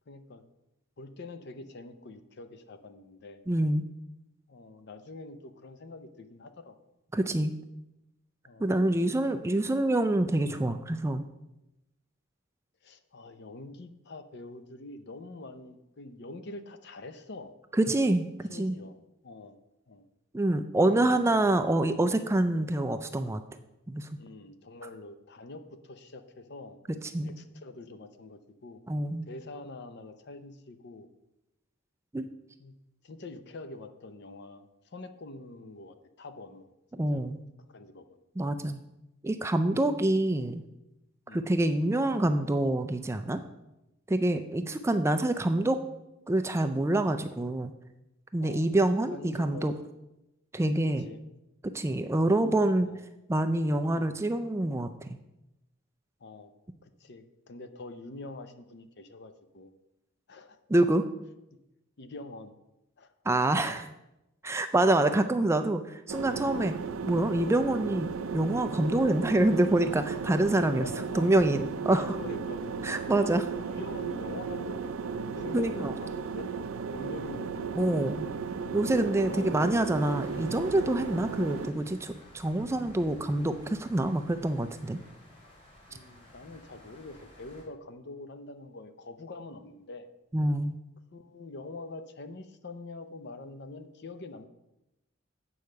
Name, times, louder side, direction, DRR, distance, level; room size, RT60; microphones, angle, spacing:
voice 1, 0.1-0.4 1.0-3.4 4.5-6.7 8.4-8.7 9.0-9.8 12.8-17.5 18.5-19.0 19.2-19.6 19.9-20.0 20.8-21.7 24.2-26.8 27.2-28.8 29.3-31.1 32.6-32.7 33.0-37.3 37.7-38.2 41.3-41.5 48.4-48.7 49.1-49.7 51.0-51.2 52.8-53.0 56.2-56.5 56.8-59.7 60.3-60.6 62.0-62.5 63.0-63.1 66.5-66.6 70.8-71.5 71.9-76.5 76.9-78.4 79.3-79.9 85.9-90.1 91.1-94.5, left 2 dB, 55° left, 9 dB, 0.6 m, -45 dB
voice 2, 3.5-3.8 7.1-7.5 8.6-11.2 17.7-18.8 20.3-23.4 23.9-24.1 27.1-27.3 28.9-29.2 32.1-32.2 36.9-37.4 38.4-38.8 39.2-40.6 41.3-43.4 44.1-45.8 46.3-47.7 48.3-49.7 50.5-51.1 51.6-52.9 53.3-55.2 60.7-61.1 63.3-63.9 64.4-66.7 67.1-70.9 71.1-72.2 72.8-73.4 75.5-75.9 77.8-78.3 78.7-85.0 90.3-90.7, right 1 dB, 15° right, 9 dB, 0.3 m, -26 dB
sound 1, 66.1-81.7, right 5 dB, 75° right, 0.4 m, -35 dB
sound 2, 79.9-87.6, left 1 dB, 25° left, 2.7 m, -52 dB
8.5 x 4.7 x 6.5 m, 0.93 s
head